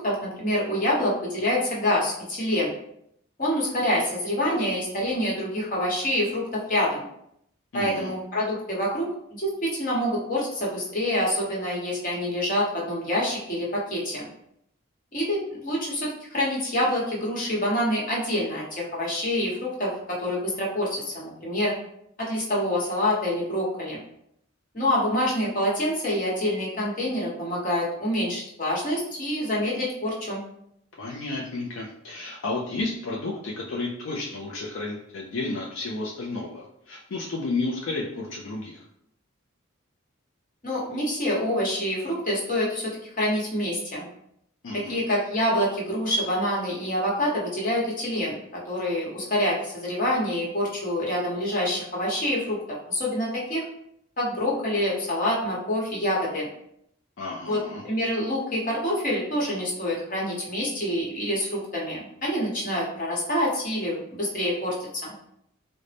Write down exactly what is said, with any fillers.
Так, например, у яблок выделяется газ– этилен. Он ускоряет созревание и старение других овощей и фруктов рядом. Поэтому Мгм. продукты вокруг действительно могут портиться быстрее, особенно если они лежат в одном ящике или пакете. Или лучше все-таки хранить яблоки, груши и бананы отдельно от тех овощей и фруктов, которые быстро портятся, например, от листового салата или брокколи. Ну а бумажные полотенца и отдельные контейнеры помогают уменьшить влажность и замедлить порчу. Понятненько. А вот есть продукты, которые точно лучше хранить отдельно от всего остального? Ну, чтобы не ускорять порчу других. Но не все овощи и фрукты стоит все-таки хранить вместе. Мгм. Такие как яблоки, груши, бананы и авокадо выделяют этилен, который ускоряет созревание и порчу рядом лежащих овощей и фруктов, особенно таких, как брокколи, салат, морковь и ягоды. Вот, Ага. например, лук и картофель тоже не стоит хранить вместе или с фруктами. Они начинают прорастать или быстрее портятся.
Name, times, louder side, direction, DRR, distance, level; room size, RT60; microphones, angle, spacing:
voice 1, 0.0-2.7 3.4-7.0 7.7-14.3 15.1-21.7 22.2-24.0 24.7-30.4 40.6-44.1 44.7-53.6 54.2-56.5 57.5-64.7 65.0-65.1, left 1 dB, 40° left, -4 dB, 1.0 m, -26 dB
voice 2, 7.7-8.1 31.0-38.8 44.6-45.0 57.2-57.8, left 3 dB, 75° left, -2 dB, 0.5 m, -32 dB
3.8 x 2.1 x 3.3 m, 0.73 s
head